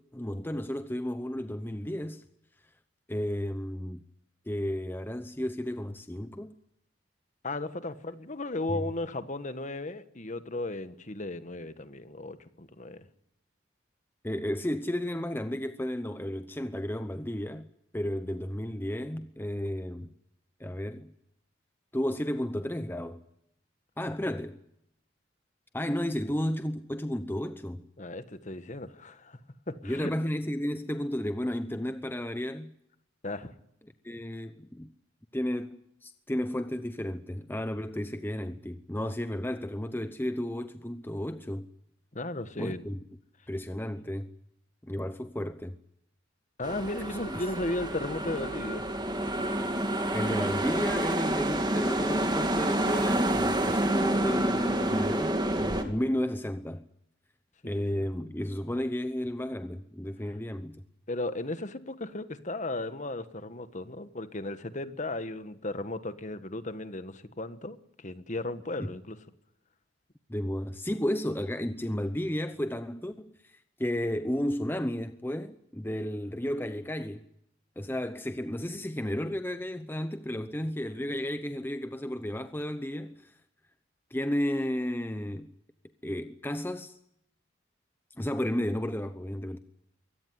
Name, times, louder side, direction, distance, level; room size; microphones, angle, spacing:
voice 1, 0.1-2.2 3.1-4.0 4.5-6.5 8.7-8.8 14.2-17.7 17.9-20.1 20.6-21.1 21.9-23.2 24.0-24.6 25.7-27.9 29.8-32.7 34.0-34.9 35.3-41.7 42.6-43.0 43.5-44.3 44.8-45.8 47.3-47.4 50.1-56.8 57.6-60.8 68.8-68.9 70.3-77.2 77.8-83.3 84.1-85.5 86.0-87.0 88.2-89.6, left 1 dB, 10° left, 0.9 m, -33 dB
voice 2, 7.4-13.0 28.0-29.4 29.7-30.1 33.2-33.5 42.1-42.8 46.6-48.8 57.6-58.0 61.1-69.2, left 2 dB, 40° left, 1.5 m, -35 dB
sound 1, 46.6-55.8, right 1 dB, 25° right, 2.5 m, -28 dB
23.5 x 18.0 x 9.5 m
head